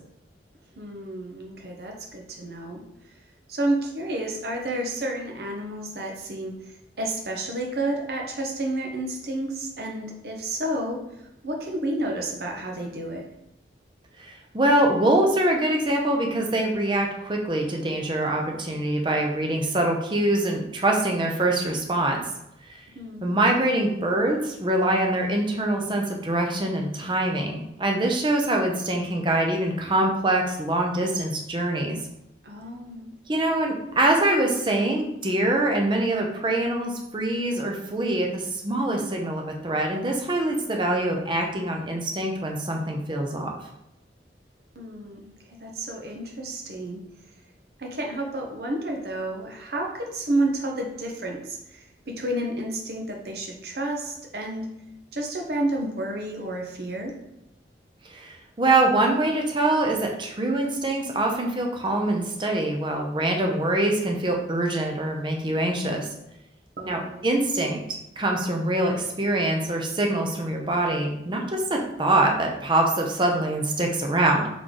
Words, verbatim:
Hmm, okay, that's good to know. So I'm curious, are there certain animals that seem especially good at trusting their instincts? And if so, what can we notice about how they do it? Well, wolves are a good example because they react quickly to danger or opportunity by reading subtle cues and trusting their first response. Hmm. Migrating birds rely on their internal sense of direction and timing, and this shows how instinct can guide even complex, long distance journeys. Oh, You know, and as I was saying, deer and many other prey animals freeze or flee at the smallest signal of a threat, and this highlights the value of acting on instinct when something feels off. hmm, okay, that's so interesting. I can't help but wonder though, how could someone tell the difference between an instinct that they should trust and just a random worry or a fear? Well, one way to tell is that true instincts often feel calm and steady, while random worries can feel urgent or make you anxious. Now, instinct comes from real experience or signals from your body, not just a thought that pops up suddenly and sticks around.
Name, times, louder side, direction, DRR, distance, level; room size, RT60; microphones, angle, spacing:
voice 1, 0.8-2.8 3.5-6.6 7.0-11.0 11.4-13.3 22.9-23.3 32.4-33.1 44.8-47.0 47.8-54.7 55.1-57.1 66.8-67.3, right 1 dB, 60° right, 1 dB, 0.8 m, -30 dB
voice 2, 14.2-22.2 22.7-22.8 23.2-32.0 33.3-43.5 58.1-66.1 66.8-67.8 68.2-74.5, right 1 dB, 25° right, 1 dB, 0.6 m, -24 dB
3.8 x 3.1 x 3.7 m, 0.84 s
head